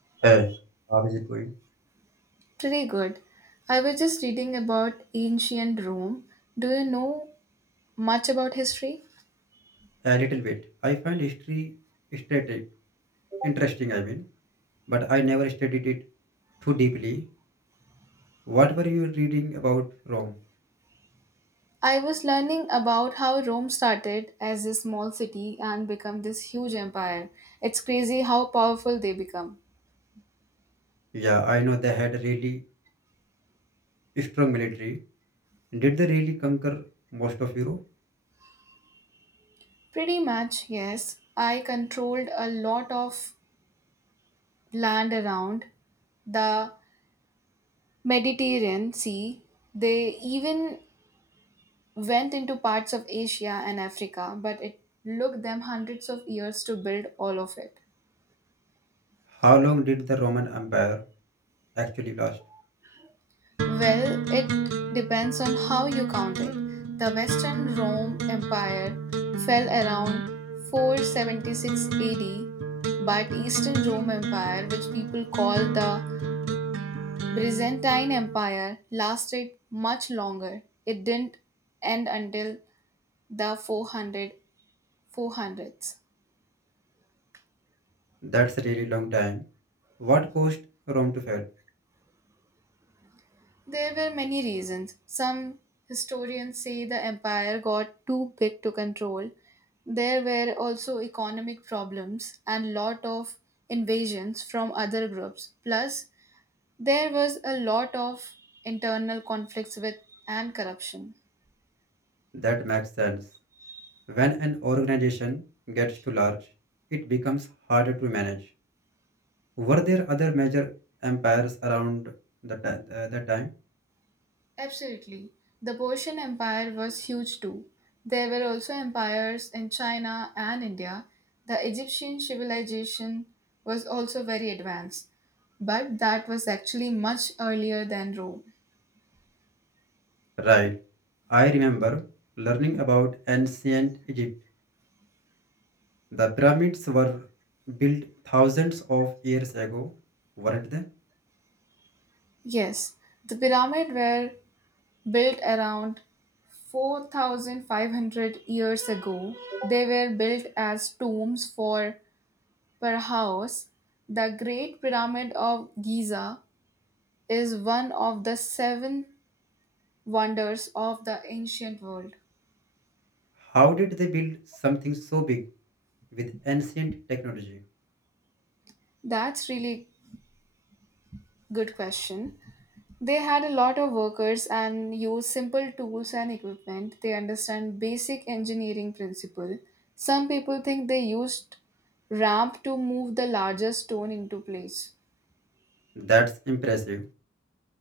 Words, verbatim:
Hey, how is it going? Pretty good. I was just reading about ancient Rome. Do you know much about history? A little bit. I find history static, interesting, I mean, but I never studied it too deeply. What were you reading about Rome? I was learning about how Rome started as a small city and become this huge empire. It's crazy how powerful they become. Yeah, I know they had a really strong military. Did they really conquer most of Europe? Pretty much, yes. I controlled a lot of land around the Mediterranean Sea. They even went into parts of Asia and Africa, but it took them hundreds of years to build all of it. How long did the Roman Empire actually last? Well, it depends on how you count it. The Western Rome Empire fell around four seventy-six A D, but Eastern Rome Empire, which people call the Byzantine Empire, lasted much longer. It didn't end until the four hundred four hundreds. That's a really long time. What caused Rome to fall? There were many reasons. Some historians say the empire got too big to control. There were also economic problems and lot of invasions from other groups. Plus, there was a lot of internal conflicts with and corruption. That makes sense. When an organization gets too large, it becomes harder to manage. Were there other major empires around the ti- uh, that time? Absolutely. The Persian Empire was huge too. There were also empires in China and India. The Egyptian civilization was also very advanced, but that was actually much earlier than Rome. Right. I remember learning about ancient Egypt. The pyramids were built thousands of years ago, weren't they? Yes, the pyramid were built around four thousand five hundred years ago. They were built as tombs for pharaohs. The Great Pyramid of Giza is one of the seven wonders of the ancient world. How did they build something so big with ancient technology? That's really good question. They had a lot of workers and used simple tools and equipment. They understand basic engineering principle. Some people think they used ramp to move the larger stone into place. That's impressive.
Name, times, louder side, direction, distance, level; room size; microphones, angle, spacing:
voice 1, 0.9-1.5 10.0-10.5 10.8-11.7 12.1-12.6 13.4-14.2 14.9-15.9 16.6-17.2 18.5-20.3 31.1-32.6 34.2-35.0 35.7-36.8 37.1-37.8 59.4-61.0 61.8-62.3 88.2-89.4 90.0-90.6 90.9-91.4 112.3-113.2 114.1-116.4 116.9-117.4 117.7-118.4 119.6-120.7 121.0-122.0 122.4-123.5 140.4-140.7 141.3-142.0 142.4-144.3 146.1-147.2 147.7-149.9 150.4-150.8 173.5-174.3 174.6-175.4 176.1-177.6 196.0-197.0, right 2 dB, 60° right, 1.6 m, -24 dB
voice 2, 2.6-6.2 6.6-7.3 8.0-9.0 13.3-13.6 21.8-29.5 38.4-38.5 39.9-43.3 44.7-45.7 46.3-46.8 48.0-49.4 49.7-50.8 52.0-54.7 55.0-57.7 62.8-63.1 63.7-64.5 64.9-69.0 69.4-70.2 70.7-72.5 73.0-76.3 77.3-80.6 80.9-81.3 81.8-82.6 83.3-84.3 85.2-85.9 93.7-95.6 95.9-99.3 99.9-103.3 103.7-106.0 106.8-111.1 113.6-113.9 124.6-125.3 125.6-127.7 128.1-131.0 131.5-133.2 133.7-135.0 135.6-138.4 142.7-142.8 152.4-152.9 153.3-154.4 155.1-156.0 156.7-162.0 162.8-163.6 164.1-166.4 167.3-169.1 170.1-172.1 179.0-179.8 181.5-182.4 183.0-189.6 190.0-191.4 192.1-194.9, right 2 dB, 15° right, 0.3 m, -28 dB
sound 1, 63.6-78.4, right 6 dB, 80° right, 0.4 m, -30 dB
5.0 x 4.4 x 4.4 m
head